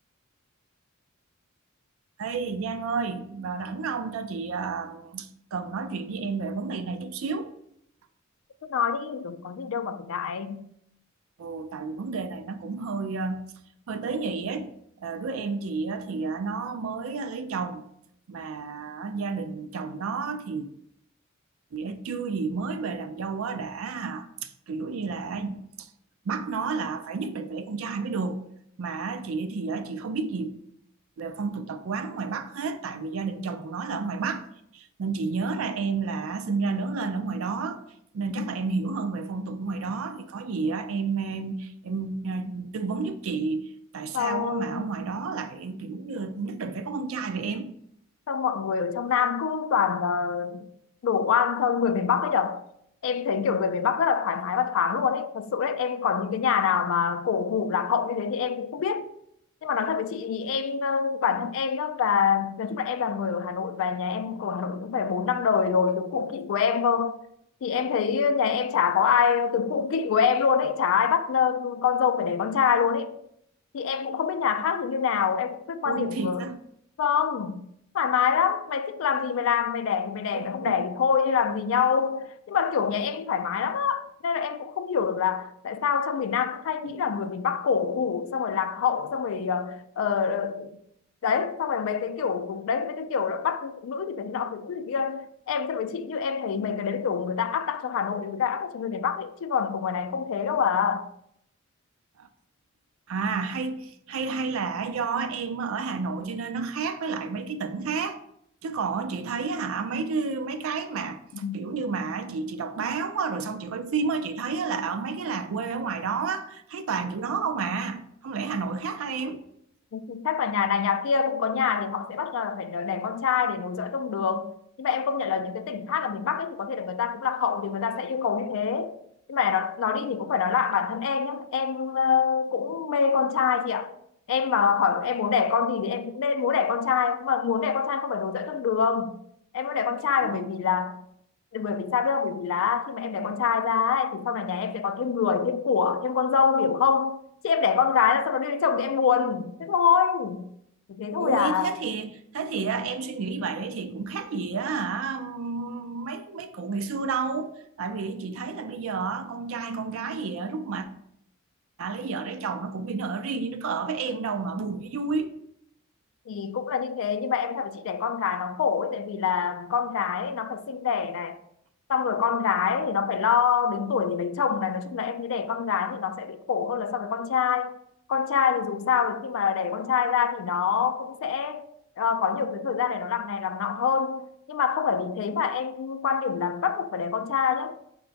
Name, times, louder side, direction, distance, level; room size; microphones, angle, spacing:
voice 1, 2.2-7.5 11.4-13.4 13.9-14.7 15.0-17.8 18.3-20.7 21.7-25.9 26.3-28.4 28.8-30.5 31.2-34.4 34.7-37.8 38.1-47.7 75.9-76.6 80.3-80.8 86.8-87.0 102.2-102.3 103.1-108.2 108.6-111.2 111.5-119.4 140.2-140.4 151.2-160.9 161.8-165.3, right 4 dB, 75° right, 0.4 m, -31 dB
voice 2, 8.6-10.7 38.4-38.5 44.1-44.9 48.3-50.7 51.0-52.6 53.0-59.1 59.6-67.2 67.6-73.1 73.7-76.4 77.0-77.7 77.9-90.7 91.2-101.1 111.4-111.6 119.9-128.9 129.3-133.9 134.3-139.1 139.5-141.0 141.5-150.5 150.9-151.7 166.3-171.4 171.9-177.8 178.1-181.7 182.0-187.8, left 7 dB, 70° left, 0.3 m, -25 dB
5.4 x 2.2 x 3.9 m
head